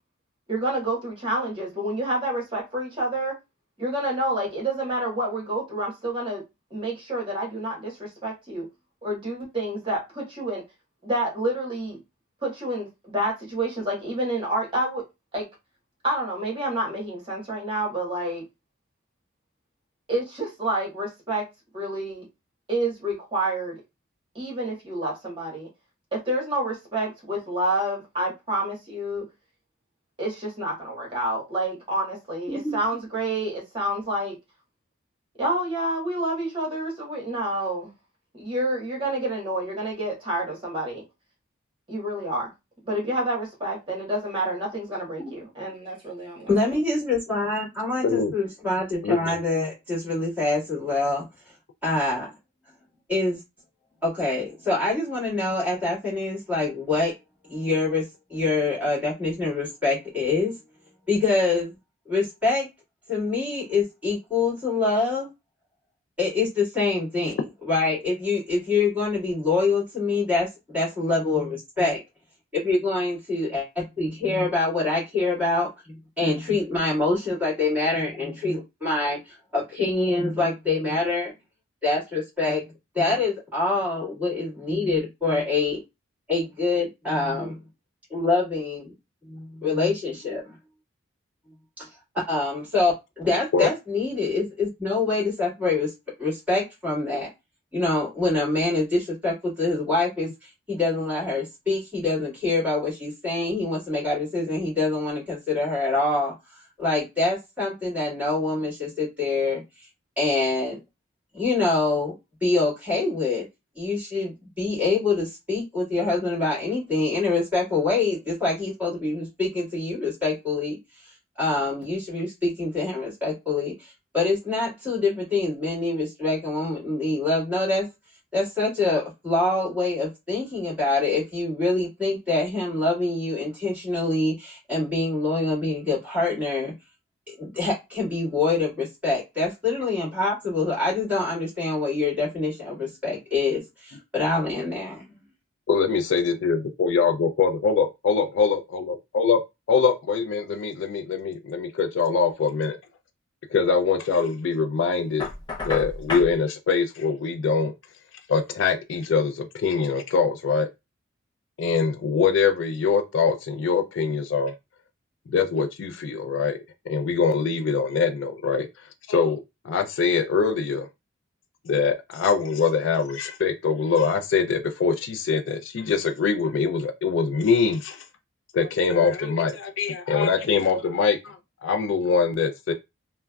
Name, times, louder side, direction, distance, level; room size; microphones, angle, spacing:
voice 1, 0.5-3.3 3.8-6.4 6.7-8.7 9.0-10.6 11.0-12.0 12.4-15.0 15.3-15.4 16.0-18.4 20.1-21.4 21.7-22.2 22.7-23.8 24.3-25.7 26.1-29.2 30.2-34.4 35.4-37.9 38.3-41.0 41.9-42.5 42.8-46.5, right 1 dB, 25° right, 1.2 m, -28 dB
voice 2, 32.5-32.8 45.2-45.3 46.5-51.2 51.8-52.3 53.1-53.4 54.0-57.1 57.5-58.0 58.3-60.5 61.1-61.7 62.0-62.7 63.1-65.3 66.2-67.4 67.7-72.0 72.5-75.7 76.2-81.3 81.8-82.6 82.9-85.8 86.3-87.6 88.1-88.9 89.2-90.5 91.8-91.9 92.3-95.9 96.2-97.3 97.7-106.3 106.8-109.6 110.2-110.8 111.3-112.1 112.4-113.5 113.7-120.8 121.4-127.9 128.3-136.7 137.3-145.1, left 3 dB, 10° right, 1.7 m, -25 dB
voice 3, 49.0-49.4 93.5-93.7 145.7-149.4 149.7-152.8 153.5-155.3 155.6-157.7 158.3-160.7 161.6-164.5 165.3-166.6 166.9-168.7 169.1-169.4 169.6-170.9 171.7-178.0 178.5-181.4 181.6-182.7, left 5 dB, 65° left, 0.3 m, -23 dB
Knock, 155.2-156.4, left 3 dB, 20° left, 0.6 m, -30 dB
3.2 x 2.1 x 2.3 m
head